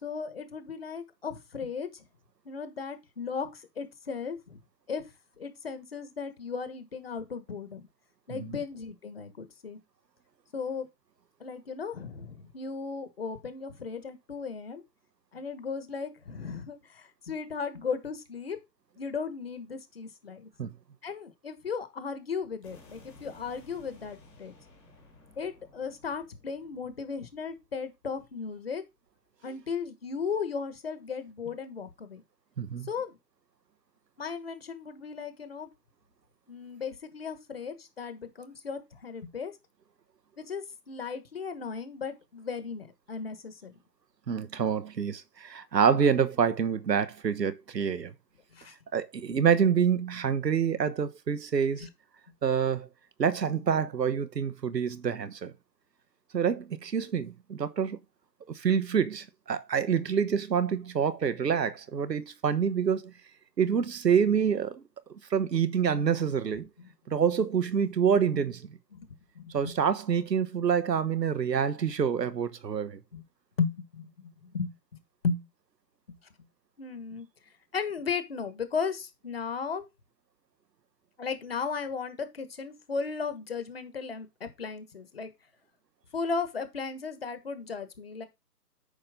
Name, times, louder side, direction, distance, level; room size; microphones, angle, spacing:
voice 1, 0.0-2.0 2.4-4.6 4.9-5.0 5.4-7.8 8.3-9.8 10.5-10.9 11.4-14.8 15.3-18.6 19.0-20.5 21.0-24.5 25.4-28.8 29.4-32.2 32.8-33.2 34.2-35.7 36.5-39.6 40.4-43.8 48.5-48.7 49.3-49.4 51.8-51.9 68.9-69.1 69.3-69.7 73.1-73.2 73.6-74.7 75.2-75.5 76.1-76.2 76.8-77.3 77.7-79.9 81.2-85.3 86.1-88.3, left 5 dB, 35° left, 1.4 m, -36 dB
sound 1, 22.6-28.7, left 2 dB, 5° left, 1.2 m, -56 dB
voice 2, 32.6-32.9 44.3-48.1 48.9-51.9 52.4-52.9 53.2-55.5 56.3-58.0 58.5-63.1 63.6-64.8 65.1-66.7 67.1-68.8 69.5-73.0, right 7 dB, 75° right, 1.2 m, -27 dB
8.8 x 5.6 x 3.6 m
hypercardioid pair, 170°, 49 cm